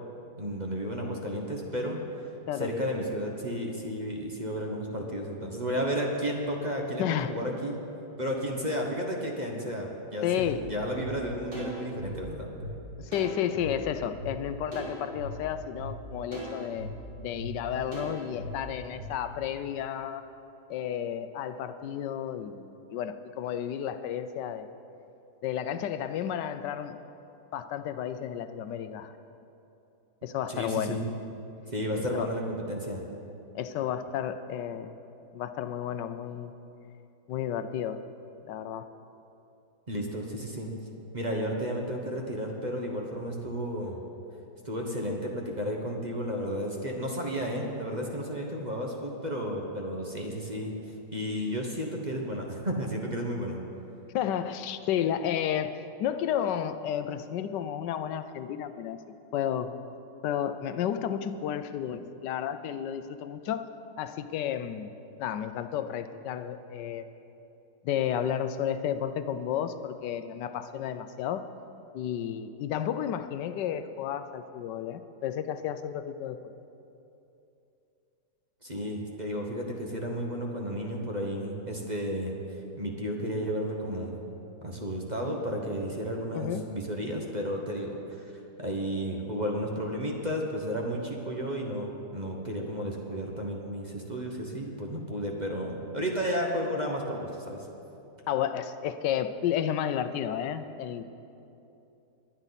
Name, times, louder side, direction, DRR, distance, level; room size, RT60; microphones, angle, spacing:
voice 1, 0.4-2.0 2.6-7.8 8.2-12.5 30.5-31.0 31.7-33.0 39.9-40.7 41.1-44.0 44.6-50.7 51.1-53.6 78.6-82.3 82.8-84.2 84.6-97.7, equal, 30° right, 0 dB, 1.1 m, -32 dB
voice 2, 7.0-7.3 10.2-10.7 13.0-16.9 17.2-20.2 20.7-24.7 25.4-27.0 27.5-29.1 30.2-31.0 32.1-32.3 33.5-34.9 35.3-36.5 37.3-38.0 38.4-38.9 54.1-59.0 59.3-59.8 60.2-63.7 64.0-64.9 65.2-67.0 67.8-71.4 71.9-76.4 86.3-86.6 98.3-101.0, left 9 dB, 80° left, 11 dB, 1.2 m, -32 dB
sound 1, 10.3-10.4 10.9-11.0 11.5-12.6 13.1-13.6 14.1-14.2 14.7-15.2 15.7-15.8 16.3-16.8 17.3-17.5 17.9-18.4 18.9-19.0, right 1 dB, 60° right, 4.7 m, -40 dB
20.5 x 10.0 x 4.1 m, 2.8 s
omnidirectional pair, 1.9 m